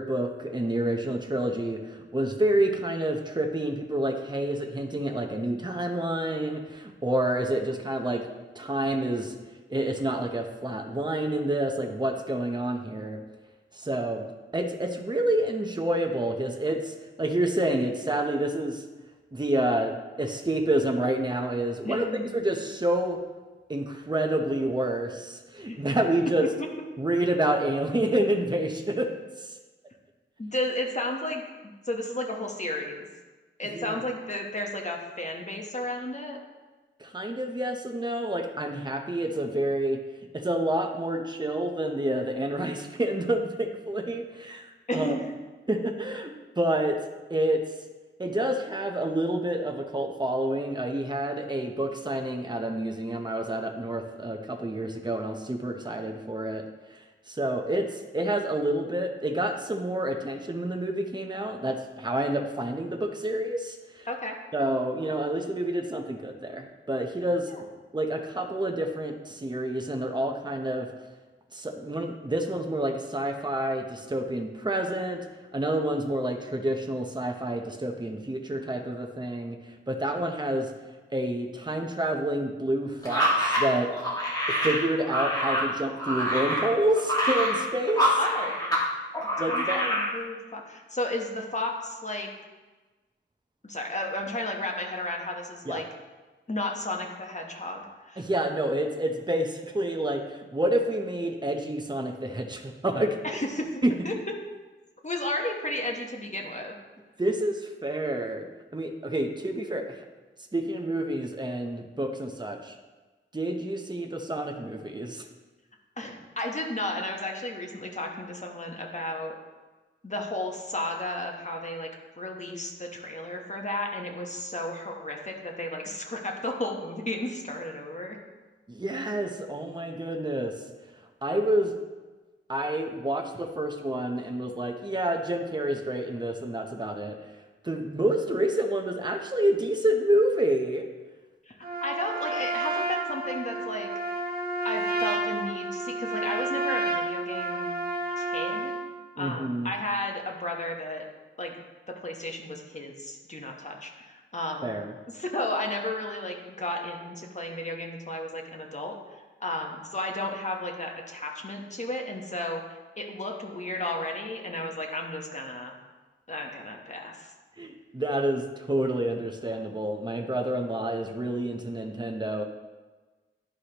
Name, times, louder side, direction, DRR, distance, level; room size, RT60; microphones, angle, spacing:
voice 1, 0.0-8.3 8.6-9.3 9.7-13.2 13.7-14.2 14.5-18.8 19.3-22.1 22.3-23.2 23.7-26.5 27.0-29.1 29.4-29.6 33.6-34.0 37.0-40.0 40.3-45.2 45.7-47.0 47.3-47.6 48.2-56.6 56.9-64.1 64.5-67.5 67.9-70.9 71.5-75.2 75.5-80.7 81.1-84.0 84.5-88.2 89.4-89.9 95.7-95.8 98.2-103.2 103.8-103.9 107.2-108.5 108.7-110.0 110.5-112.7 113.3-115.3 128.7-130.5 131.2-131.8 132.5-137.2 137.6-140.9 149.2-149.7 154.6-154.9 167.6-172.4, right 1 dB, 20° right, 4 dB, 0.8 m, -28 dB
voice 2, 21.8-22.2 25.7-25.8 26.6-26.7 30.4-31.4 31.8-33.1 33.6-36.4 44.9-45.2 64.1-64.3 67.5-67.6 88.2-88.6 89.5-92.3 93.6-95.8 96.5-98.3 103.2-103.6 104.0-104.1 105.0-106.7 116.0-119.3 120.0-121.9 122.2-128.2 141.5-141.6 141.8-143.9 144.6-147.7 148.2-148.7 149.1-151.0 151.4-151.5 152.0-154.7 155.1-165.8 166.3-167.3, left 1 dB, 35° left, 1 dB, 1.1 m, -33 dB
sound 1, 83.0-88.9 89.1-90.1, equal, 20° left, 2.0 m, -26 dB
Trumpet, 141.6-148.9, right 2 dB, 45° right, 1.1 m, -30 dB
11.5 x 4.8 x 2.9 m, 1.2 s
wide cardioid pair, 65°, 20 cm